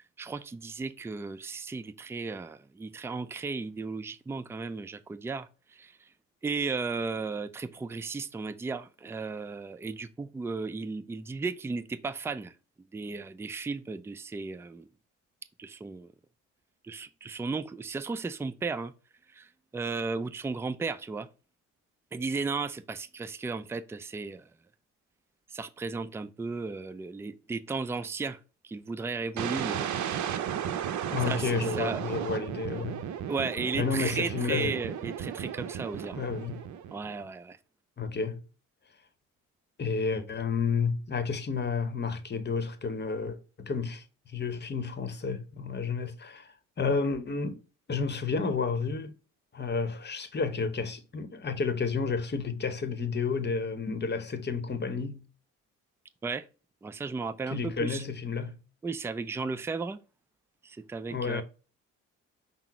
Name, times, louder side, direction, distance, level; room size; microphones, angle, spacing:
voice 1, 0.0-5.9 6.4-12.5 12.9-14.9 15.6-16.1 16.8-18.9 19.3-21.3 22.1-24.4 25.5-29.9 31.3-32.3 33.3-36.2 36.9-37.6 56.2-56.4 56.8-58.0 58.8-60.0 60.6-61.4, right 4 dB, 10° right, 0.3 m, -35 dB
sound 1, 29.4-37.2, right 9 dB, 55° right, 0.6 m, -34 dB
voice 2, 31.1-33.0 33.7-34.8 36.2-36.7 38.0-38.4 39.8-47.6 47.9-49.1 49.5-55.2 57.5-58.6 61.1-61.4, left 5 dB, 30° left, 0.9 m, -31 dB
5.6 x 2.0 x 4.7 m
supercardioid pair, 65°, 34 cm